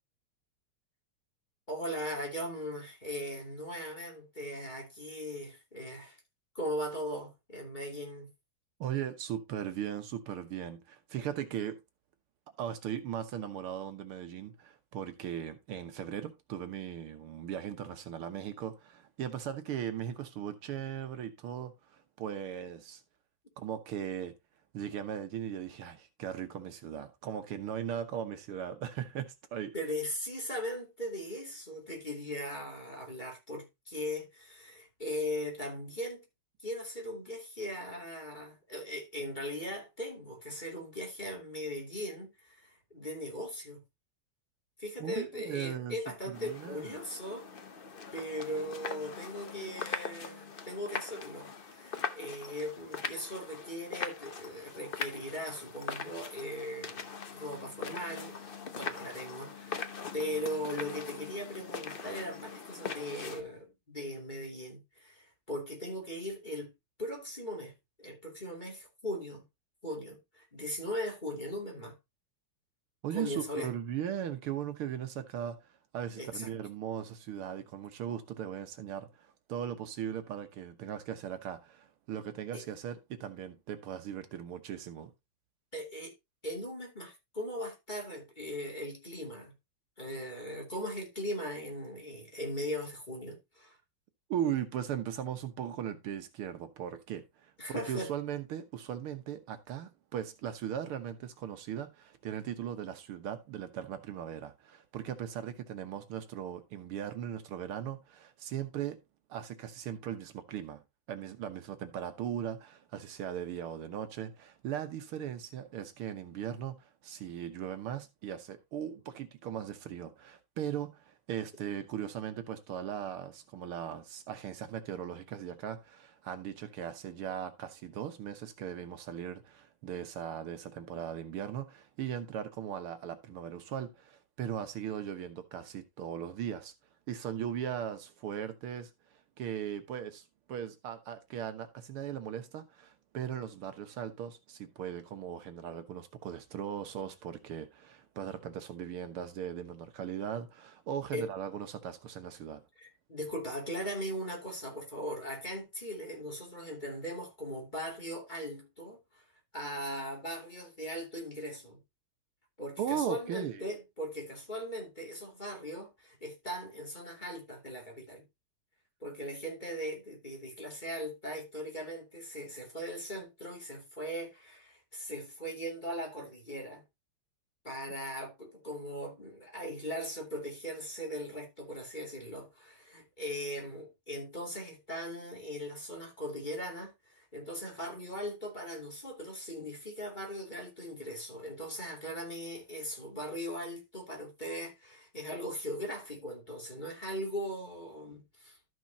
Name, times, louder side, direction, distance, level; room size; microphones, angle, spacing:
voice 1, 1.7-6.2 6.5-8.3 29.7-36.2 36.6-43.8 44.8-47.5 48.1-58.3 58.7-59.8 60.1-66.7 67.0-67.7 68.0-69.4 69.8-71.9 73.1-73.7 76.2-76.5 82.5-82.6 85.7-86.1 86.4-89.5 90.0-93.8 97.6-98.1 151.1-151.3 152.8-159.2 159.5-161.8 162.6-168.2 169.0-176.8 177.6-198.6, equal, 20° left, 2.8 m, -39 dB
voice 2, 8.8-11.8 12.6-23.0 23.6-24.3 24.7-29.7 45.0-46.0 46.3-46.8 73.0-85.1 94.3-109.0 109.3-110.8 111.1-136.7 137.1-138.9 139.4-152.6 162.8-163.6, right 9 dB, 80° right, 2.0 m, -38 dB
sound 1, 46.3-63.4, left 5 dB, 80° left, 0.5 m, -41 dB
13.0 x 6.2 x 2.9 m
omnidirectional pair, 2.4 m